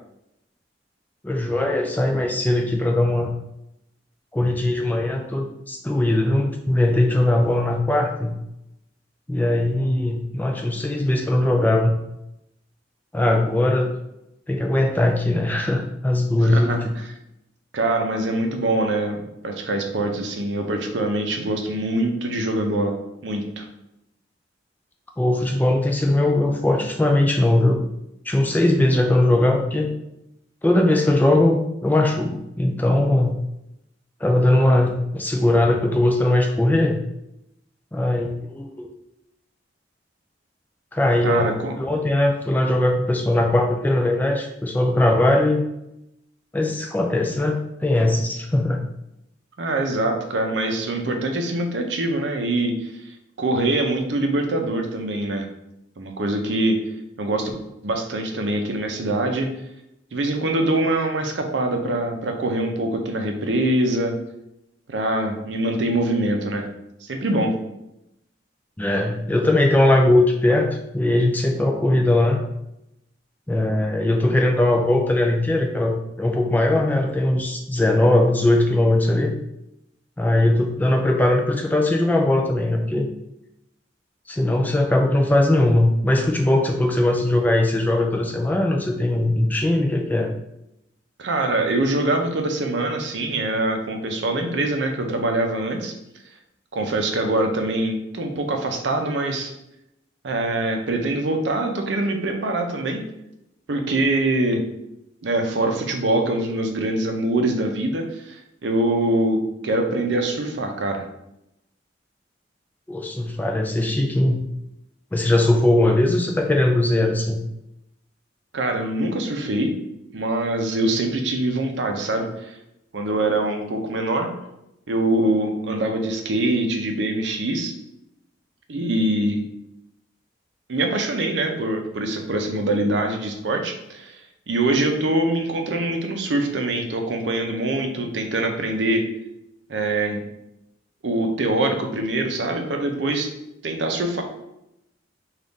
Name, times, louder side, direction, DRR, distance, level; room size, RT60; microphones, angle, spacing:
voice 1, 1.2-3.4 4.3-8.4 9.3-12.0 13.1-13.9 14.5-16.9 25.2-27.8 28.3-29.9 30.6-33.4 34.2-37.0 37.9-38.9 40.9-41.5 41.8-45.6 46.5-48.8 68.8-72.4 73.5-79.4 80.2-83.1 84.3-90.3 112.9-114.4 115.1-117.4, left 1 dB, 10° left, 2 dB, 0.3 m, -20 dB
voice 2, 16.5-16.8 17.7-22.9 23.2-23.7 41.2-41.8 49.6-52.9 53.4-55.5 56.0-56.8 57.2-57.5 57.8-59.5 60.1-64.1 64.9-66.6 67.0-67.5 91.2-95.9 96.7-99.5 100.2-103.0 103.7-104.6 105.2-111.0 118.5-119.7 120.1-122.6 122.9-124.3 124.9-127.7 128.7-129.4 130.7-134.2 134.5-139.0 139.7-140.2 141.0-143.3 143.6-144.2, right 1 dB, 70° right, 4 dB, 0.6 m, -24 dB
3.5 x 2.4 x 3.9 m, 0.85 s
head